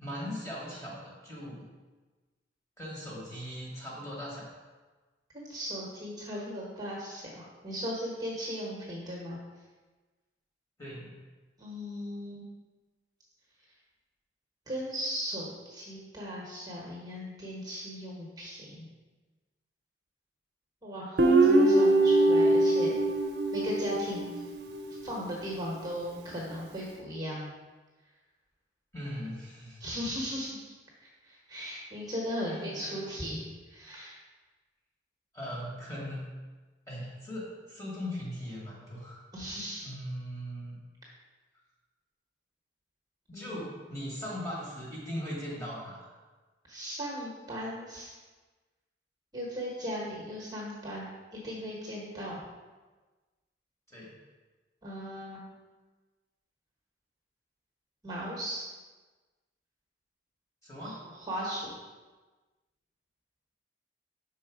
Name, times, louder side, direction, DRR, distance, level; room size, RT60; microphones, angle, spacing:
voice 1, 0.0-1.7 2.8-4.5 10.8-11.2 28.9-29.8 32.5-33.4 35.3-36.3 36.9-39.2 39.8-40.8 43.3-46.0 53.9-54.1 60.6-61.0, equal, 15° left, -5 dB, 1.6 m, -39 dB
voice 2, 5.3-7.3 7.6-9.4 11.6-12.4 14.7-18.9 20.8-23.0 23.5-24.4 25.0-27.5 29.8-30.7 31.2-33.4 33.7-34.2 39.3-39.9 43.3-43.5 46.7-48.2 49.3-52.4 54.8-55.4 58.0-58.7 60.8-61.7, equal, 20° right, -3 dB, 1.2 m, -37 dB
Guitar, 21.2-24.5, right 2 dB, 60° right, 0.6 m, -23 dB
5.6 x 4.5 x 4.7 m, 1.3 s
head